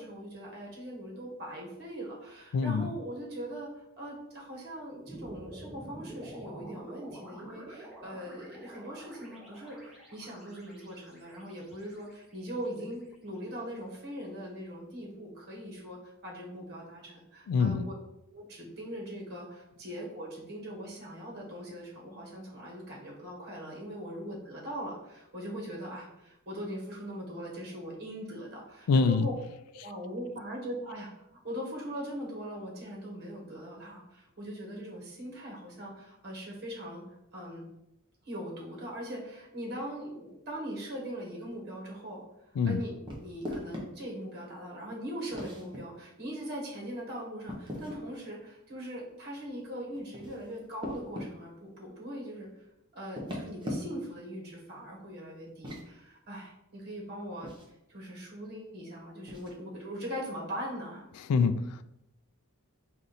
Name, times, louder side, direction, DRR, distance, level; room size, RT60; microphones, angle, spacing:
voice 1, 0.0-17.9 18.3-29.3 29.7-31.1 31.4-37.0 37.3-37.6 38.2-42.2 42.6-43.0 43.2-52.5 52.9-57.5 57.9-61.0, equal, 50° right, -3 dB, 1.4 m, -41 dB
voice 2, 2.5-2.9 17.5-17.9 28.9-29.3 42.6-42.8 61.3-61.8, left 5 dB, 85° left, 13 dB, 0.3 m, -25 dB
sound 1, 5.1-13.4, right 1 dB, 5° right, 1.5 m, -48 dB
sound 2, 43.1-43.9 45.3-45.8 47.5-48.0 49.9-51.3 53.0-54.1 55.5-55.9 57.4-57.7 59.3-59.5, left 1 dB, 20° right, 0.9 m, -39 dB
4.8 x 2.6 x 4.0 m, 0.86 s
head